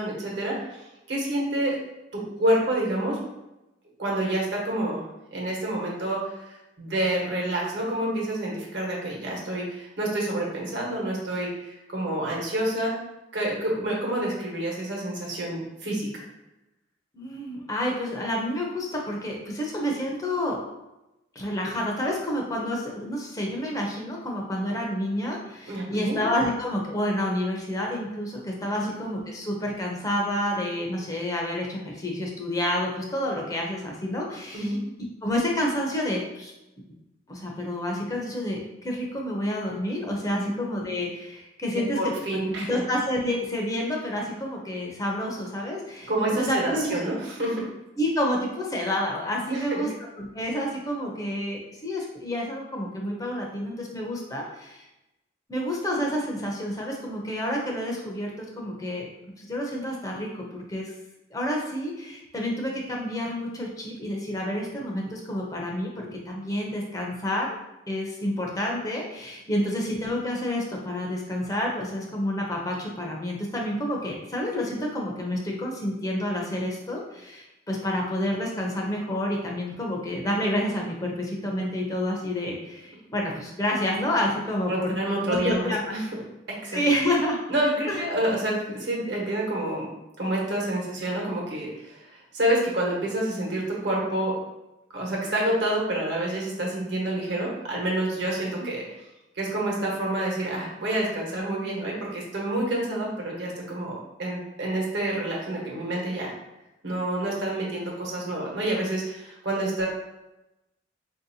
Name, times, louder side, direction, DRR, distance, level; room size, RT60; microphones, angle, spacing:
voice 1, 0.0-1.8 2.1-3.2 4.0-5.0 5.3-13.0 13.3-16.1 25.7-26.2 28.7-28.9 34.5-34.8 40.3-40.5 42.0-42.8 46.1-47.6 49.5-49.9 84.7-86.0 86.6-86.8 87.5-89.9 90.2-94.3 94.9-98.8 99.3-106.3 106.8-109.9, right 1 dB, 70° right, -3 dB, 1.1 m, -28 dB
voice 2, 17.1-20.6 21.3-34.7 35.2-36.5 37.3-42.0 42.7-47.0 48.0-49.9 50.2-54.9 55.5-59.1 59.4-60.9 61.3-67.5 67.9-84.9 85.4-85.8 86.7-87.4 87.9-88.0 98.6-98.7, left 1 dB, 20° left, -1 dB, 0.5 m, -29 dB
4.1 x 2.7 x 2.7 m, 0.96 s
head